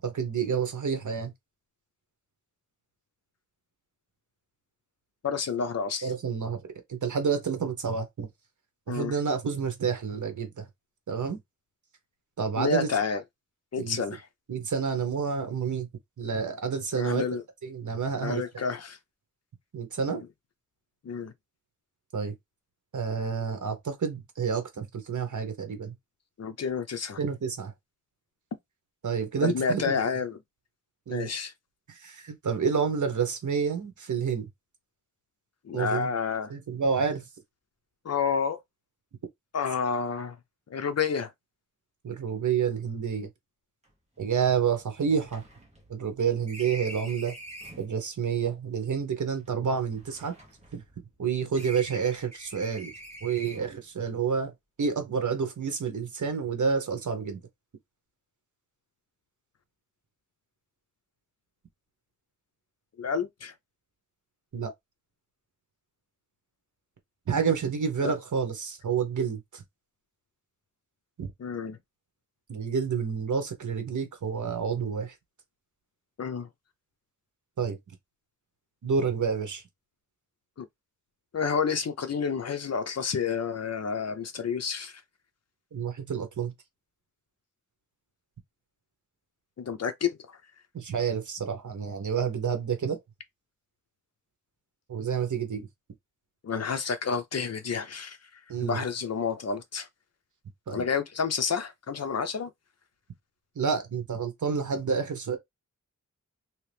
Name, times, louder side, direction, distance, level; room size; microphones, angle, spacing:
voice 1, 0.0-1.3 6.0-6.6 6.9-8.3 8.9-10.7 11.1-11.4 12.4-12.9 13.8-14.0 14.5-15.9 16.2-17.3 17.6-18.4 19.7-20.2 22.1-22.3 22.9-25.9 27.2-27.7 29.0-30.0 31.1-31.3 31.9-34.5 35.7-36.1 36.5-37.2 39.8-39.9 42.0-43.3 44.2-45.4 45.9-47.3 47.8-50.3 50.7-50.8 51.2-52.9 53.2-54.5 54.8-57.4 64.5-64.7 67.3-69.6 71.2-71.3 72.5-75.1 77.6-77.8 78.8-79.6 85.7-86.5 90.7-93.0 94.9-95.7 98.5-98.8 100.7-100.9 103.6-105.4, right 6 dB, 70° right, 1.0 m, -29 dB
voice 2, 5.2-6.1 8.9-9.2 12.6-13.2 13.7-14.3 16.9-17.4 18.2-19.0 20.1-20.3 21.0-21.3 26.4-27.2 29.4-30.4 31.1-31.5 35.6-36.5 38.0-38.6 39.5-40.4 40.7-41.3 63.0-63.5 68.0-68.2 71.4-71.8 76.2-76.5 80.6-80.7 81.3-85.0 89.6-90.2 96.4-98.2 98.6-99.9 100.7-102.5, left 6 dB, 55° left, 0.7 m, -29 dB
sound 1, 43.8-43.9 44.2-44.3 44.6-47.9 48.8-51.2 51.5-53.9, right 1 dB, 20° right, 1.1 m, -45 dB
3.0 x 2.8 x 3.3 m
wide cardioid pair, 130°, 31 cm